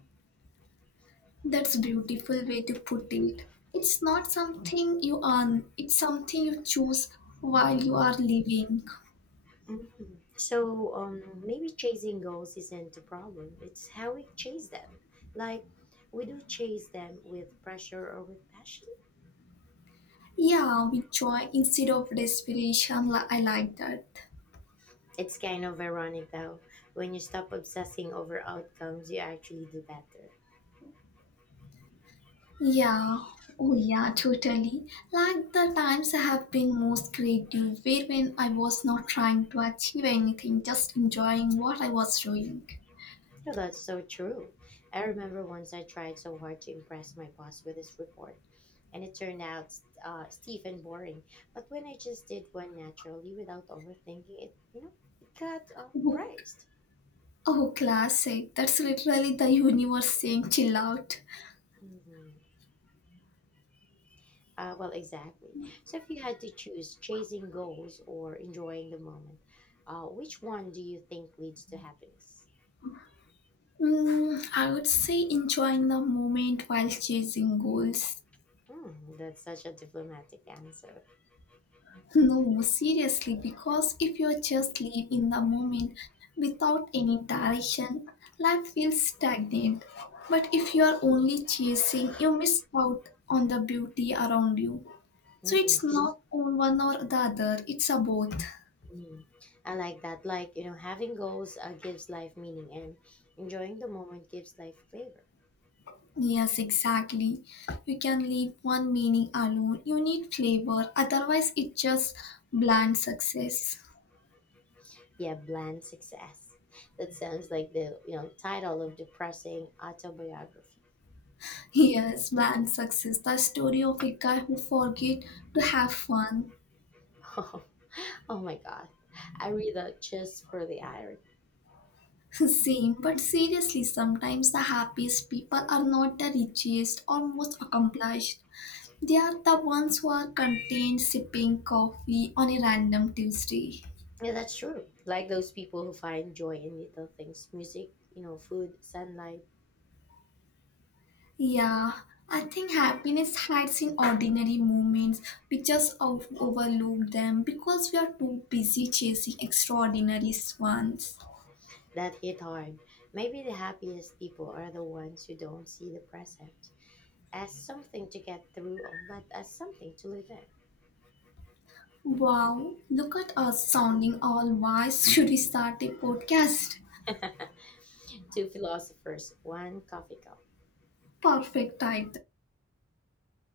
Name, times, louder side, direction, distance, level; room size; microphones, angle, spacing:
voice 1, 1.4-3.4 3.7-7.1 7.4-9.0 20.4-24.2 32.6-42.6 43.0-43.1 55.9-56.2 57.4-61.5 65.5-65.7 71.7-71.8 72.8-73.0 73.8-78.1 81.9-86.1 86.4-88.1 88.4-93.0 93.3-95.0 95.5-98.6 105.9-113.8 121.4-126.5 129.2-129.4 132.3-143.8 151.4-152.0 152.3-161.4 168.9-169.0 172.0-177.0 181.2-182.2, left 5 dB, 55° left, 0.6 m, -27 dB
voice 2, 9.5-15.0 15.3-15.6 16.1-18.9 24.8-30.3 30.8-30.9 32.5-32.7 33.4-33.5 43.4-48.3 48.9-49.7 50.0-54.5 54.7-54.9 55.4-56.4 61.8-62.4 64.6-72.1 78.7-81.0 92.1-92.3 95.4-96.0 98.9-105.1 114.8-116.3 116.7-120.5 127.2-127.6 127.9-131.2 144.2-147.9 148.2-149.4 161.6-166.5 166.8-167.0 167.3-170.5 177.1-180.4, left 2 dB, 5° left, 0.5 m, -40 dB
3.1 x 2.3 x 2.3 m
head